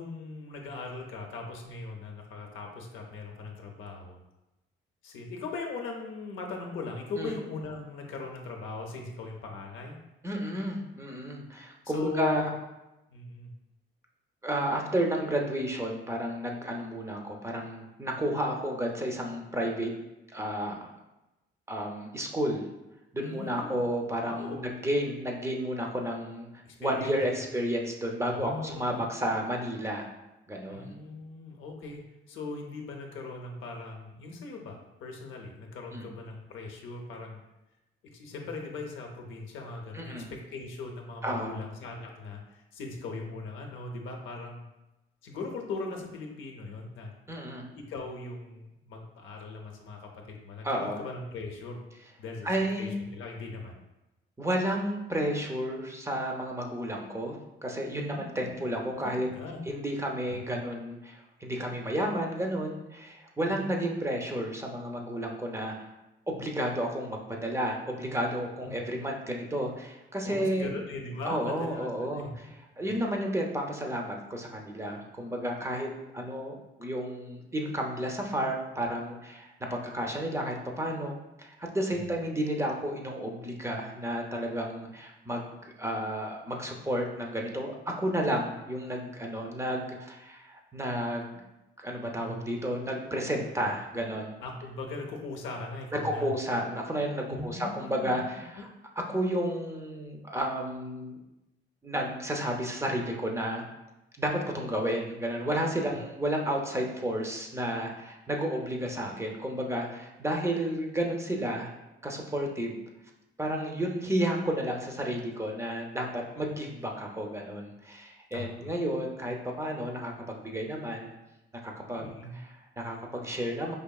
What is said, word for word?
Kung nag-aaral ka tapos ngayon na nakatapos ka at meron ka ng trabaho, si ikaw ba yung unang matanong ko lang, ikaw ba Hmm. yung unang nagkaroon ng trabaho since ikaw yung panganay? Mm, mm. Kumbaga So mm. ah, after ng graduation parang nag-ano muna ako, parang nakuha ako agad sa isang private, ah, um, school. Dun muna Hmm, ako parang wow. nag-gain nag-gain muna ako ng one year Experience. experience dun bago ako Ah, okey. sumabak sa Manila, ganon. Hmm, okey. So hindi ba nagkaroon ng parang yung sa'yo ba, personally, nagkaroon ka ba Hmm. ng pressure parang ex siyempre 'di ba sa probinsya mga gano'n, Mm. expectation ng mga Oo. magulang sa anak na since ikaw yung unang ano, 'di ba parang siguro kultura na sa Pilipino yun na Mm. ikaw yung magpaaral naman sa mga kapatid mo. Nagkaroon ka Oo. ba ng pressure dahil sa Ay expectation nila, hindi naman? walang pressure sa mga magulang ko. Kasi yun naman Hmm, thankful ako kahit maganda. hindi kami Mm. ganon hindi kami mayaman ganon, walang naging pressure sa mga magulang ko na obligado akong magpadala, obligado akong Mm. every month ganito. Oo, kasi Kasi gano'n, eh, 'di ba oo, kadalasan, oo. eh. Yun naman yung pinagpapasalamat ko sa kanila. Kumbaga kahit ano yung income nila sa farm parang napagkakasya nila kahit papaano. At the same Mm. time hindi nila ako inoobliga na talagang mag, ah, mag-support ng ganito. Ako na lang yung nag-ano, nag nag ano ba tawag dito, nagpresenta, ganon. Ah, kumbaga nagkukusa ka na, ikaw na. Nagkukusa, ako na yung nagkukusa. Kumbaga Hmm, okey. ako yung, um, nagsasabi sa sarili ko na dapat ko 'tong gawin, ganon. Wala silang Mm. walang outside force na nag-oobliga sa'kin. Kumbaga dahil ganon sila ka-supportive, parang yun hiyang ko nalang sa sarili ko na dapat mag-give back ako, ganon. And Tama. ngayon kahit papaano nakakapagbigay naman, nakakapag Mm. nakakapag-share nama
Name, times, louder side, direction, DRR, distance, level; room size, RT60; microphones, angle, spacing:
voice 1, 0.0-4.2 5.0-10.0 11.8-12.4 13.1-13.5 23.2-23.8 24.1-24.7 26.6-27.2 28.3-29.1 30.7-37.4 38.1-44.7 45.2-47.1 47.7-51.8 52.2-52.5 52.8-53.8 57.9-58.5 58.9-59.6 63.4-63.8 68.6-68.8 70.2-72.9 81.9-82.2 92.2-92.5 94.4-96.3 97.3-98.7 105.9-106.0 118.3-118.7 122.0-122.3, left 3 dB, 90° left, 1 dB, 0.6 m, -40 dB
voice 2, 10.2-12.5 14.4-19.9 20.3-20.9 21.7-22.7 23.1-26.5 26.8-30.1 30.5-30.9 35.9-36.0 39.9-40.3 41.2-41.6 47.3-47.6 50.6-51.0 52.4-52.9 54.4-59.3 59.7-65.7 66.3-70.7 71.2-91.4 91.8-94.3 95.9-98.7 99.1-101.2 101.8-103.6 104.2-111.7 112.0-112.8 113.4-121.1 121.6-123.8, equal, 15° right, 1 dB, 0.6 m, -32 dB
4.8 x 2.7 x 2.3 m, 0.97 s
cardioid pair, 90°, 20 cm